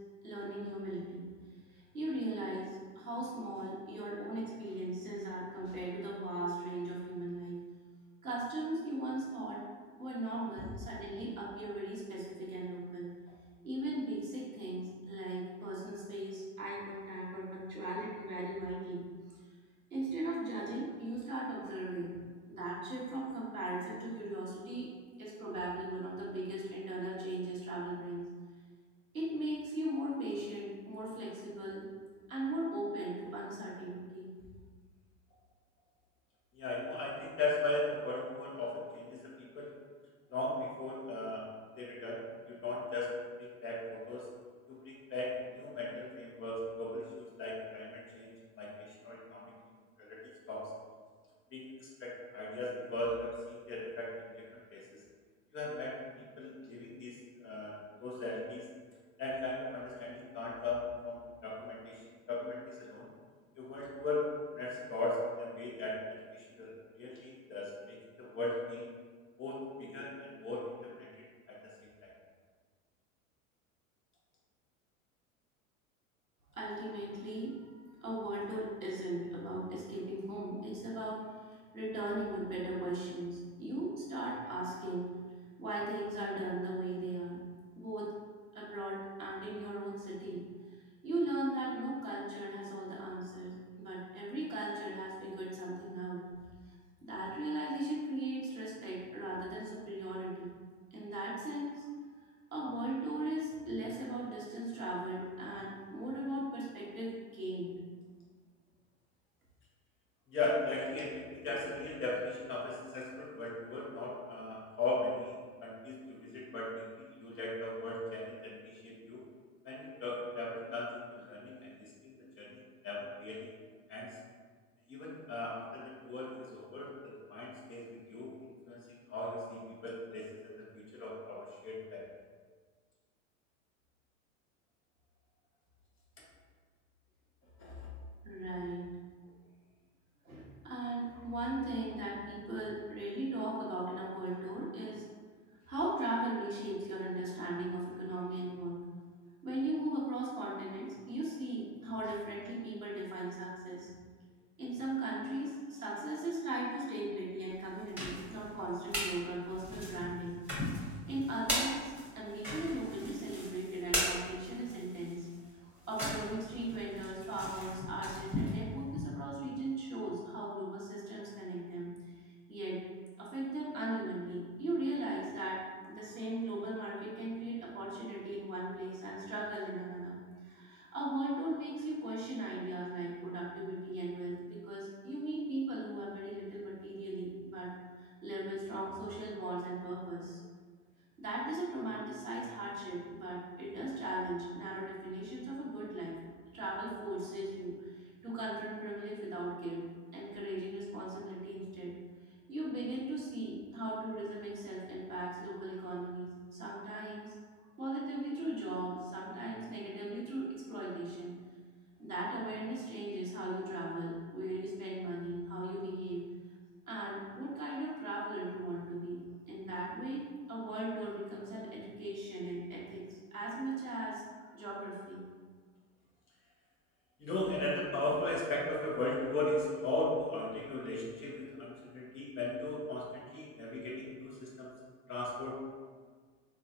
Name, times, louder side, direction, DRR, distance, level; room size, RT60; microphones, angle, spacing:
voice 1, 0.2-1.2 1.7-7.6 8.2-9.6 10.0-13.1 13.6-19.0 19.9-22.1 22.5-24.9 25.2-28.2 29.1-31.9 32.3-34.3 76.5-85.1 85.6-87.4 87.8-88.1 88.5-90.4 90.7-96.2 96.7-96.8 97.0-100.5 100.9-101.8 102.5-107.7 138.2-138.8 140.2-145.0 145.7-148.8 149.4-153.9 154.6-160.4 161.1-165.3 165.6-172.2 172.5-172.8 173.2-175.6 175.8-180.1 180.4-187.7 188.0-190.4 191.2-196.2 196.5-199.8 200.1-201.9 202.5-207.3 207.8-211.3 212.0-216.2 216.9-219.2 219.5-225.2, right 1 dB, 90° right, -6 dB, 1.3 m, -39 dB
voice 2, 36.5-39.7 40.3-41.5 41.8-44.3 44.7-48.3 48.6-49.5 50.0-50.2 50.5-50.7 51.5-54.1 54.5-55.0 55.5-58.7 59.2-63.1 63.6-64.3 64.5-68.9 69.4-71.6 72.0-72.1 110.3-115.3 115.6-116.9 117.2-119.2 119.6-123.5 123.9-124.1 124.9-128.4 128.7-132.0 137.6-137.9 227.2-234.7 235.1-235.5, left 2 dB, 30° left, -4 dB, 1.3 m, -38 dB
sound 1, 157.6-159.1 159.5-169.0, equal, 5° right, 1.4 m, -38 dB
3.9 x 3.8 x 2.8 m, 1.5 s
figure-of-eight pair, 80°, 41 cm